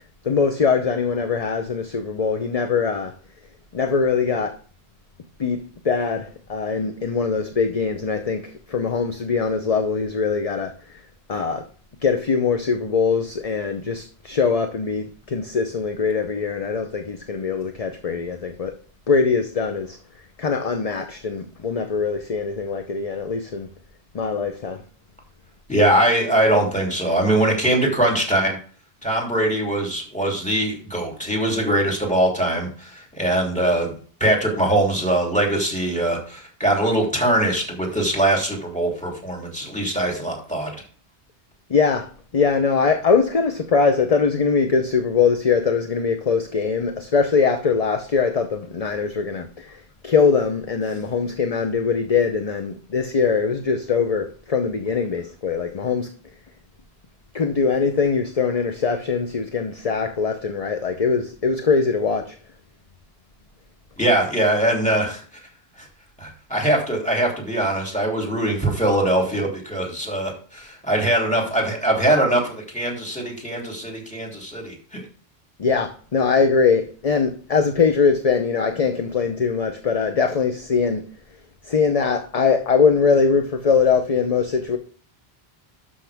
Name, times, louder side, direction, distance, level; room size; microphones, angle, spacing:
voice 1, 0.2-3.1 3.7-4.6 5.4-11.0 11.3-11.6 12.0-18.7 19.1-20.0 20.4-23.7 24.1-24.8 41.7-56.1 57.3-62.4 75.6-81.0 81.6-84.8, left 5 dB, 40° left, 0.8 m, -22 dB
voice 2, 25.7-28.6 29.0-33.9 34.2-40.7 64.0-65.2 65.8-65.9 66.2-75.0, right 1 dB, 5° left, 3.0 m, -22 dB
12.0 x 6.3 x 3.5 m
omnidirectional pair, 1.1 m